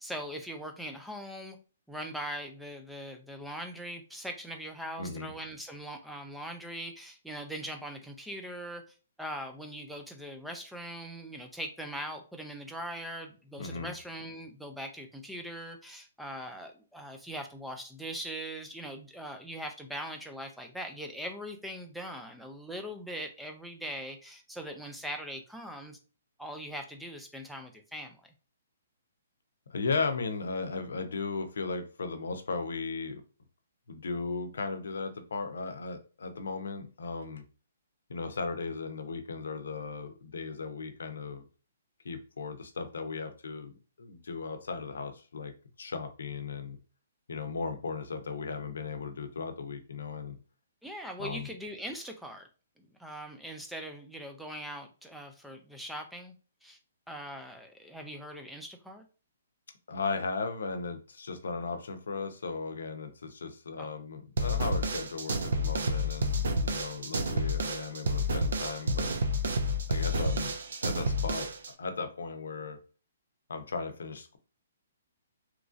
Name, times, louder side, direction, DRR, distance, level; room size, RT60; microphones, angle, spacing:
voice 1, 0.0-1.6 1.9-8.8 9.2-26.0 26.4-28.2 50.8-52.5 53.0-56.3 56.6-56.8 57.1-59.0 63.8-63.9, equal, ahead, 4 dB, 0.3 m, -41 dB
voice 2, 5.0-5.3 13.6-13.9 29.7-33.2 33.9-37.4 38.1-41.5 42.0-45.5 45.8-46.8 47.3-50.4 51.2-51.5 59.9-69.2 69.9-70.5 70.8-71.5 71.8-72.8 73.5-74.4, left 4 dB, 85° left, 8 dB, 0.6 m, -36 dB
sound 1, 64.4-71.7, equal, 70° right, 0.5 m, -30 dB
3.0 x 2.5 x 2.4 m, 0.35 s
hypercardioid pair, 165°, 0 cm